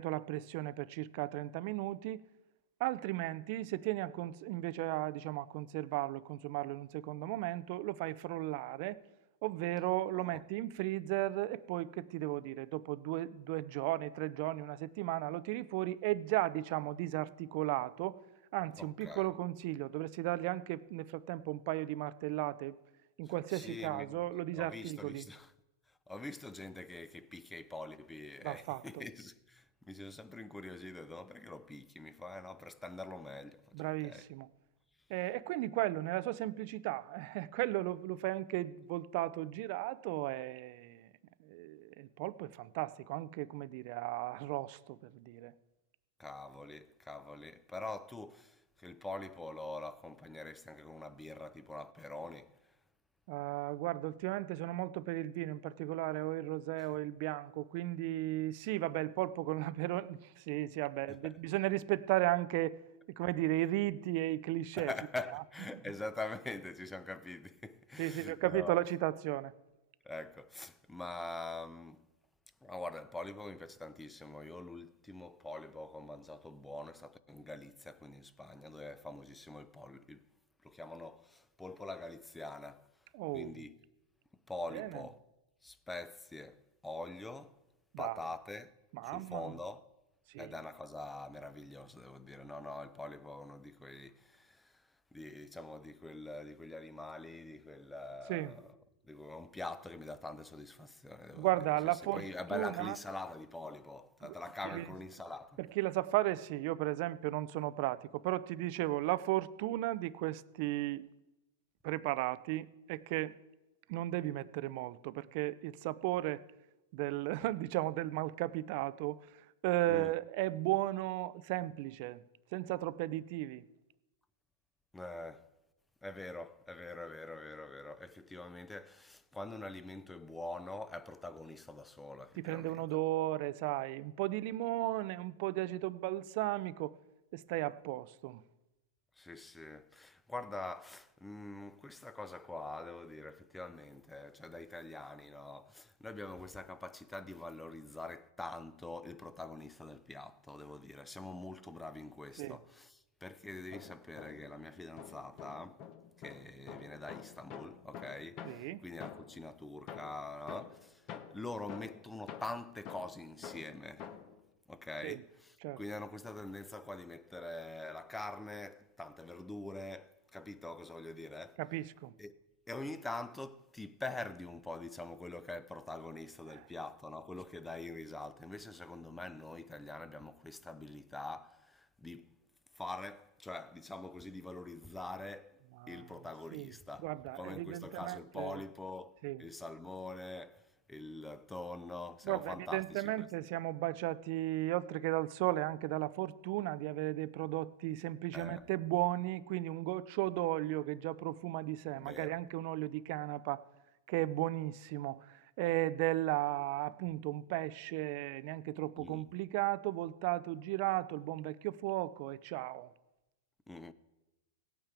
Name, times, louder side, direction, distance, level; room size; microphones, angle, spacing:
voice 1, 0.0-2.2 2.8-9.0 9.4-18.2 18.5-22.8 23.2-25.2 28.4-29.0 33.7-34.5 35.1-41.1 41.4-45.5 53.3-62.7 63.2-64.9 68.0-69.5 83.1-83.5 84.7-84.9 87.9-88.2 89.0-89.5 90.3-90.5 98.3-98.5 101.3-102.2 102.5-103.0 104.2-104.3 104.6-104.9 105.6-111.1 111.8-113.4 113.9-116.4 116.9-119.2 119.6-122.2 122.5-123.6 132.4-137.0 137.3-138.4 152.4-152.6 158.4-158.8 165.0-165.2 165.6-165.8 171.6-172.1 185.8-186.0 186.5-186.7 187.0-188.6 189.2-189.4 192.3-203.6 204.1-212.9, right 17 dB, 55° right, 0.5 m, -35 dB
voice 2, 18.8-19.3 23.5-24.3 24.5-25.5 25.9-34.3 46.2-52.7 56.8-56.9 61.1-61.4 64.7-68.8 70.0-72.1 72.6-80.3 80.6-82.9 83.3-83.8 84.3-85.2 85.6-87.6 88.0-88.7 89.0-89.9 90.4-98.7 99.0-105.6 119.9-120.1 124.9-125.5 126.0-132.9 139.2-155.8 156.2-164.1 164.7-171.6 172.2-172.4 172.7-182.3 182.7-185.6 185.9-193.3 198.3-198.7 202.0-202.4 209.0-209.3 213.7-213.9, left 2 dB, 10° left, 0.6 m, -45 dB
sound 1, 153.5-154.6 155.0-159.5 159.9-164.4, left 8 dB, 45° left, 1.0 m, -49 dB
17.5 x 9.0 x 3.5 m
hypercardioid pair, 120°, 0 cm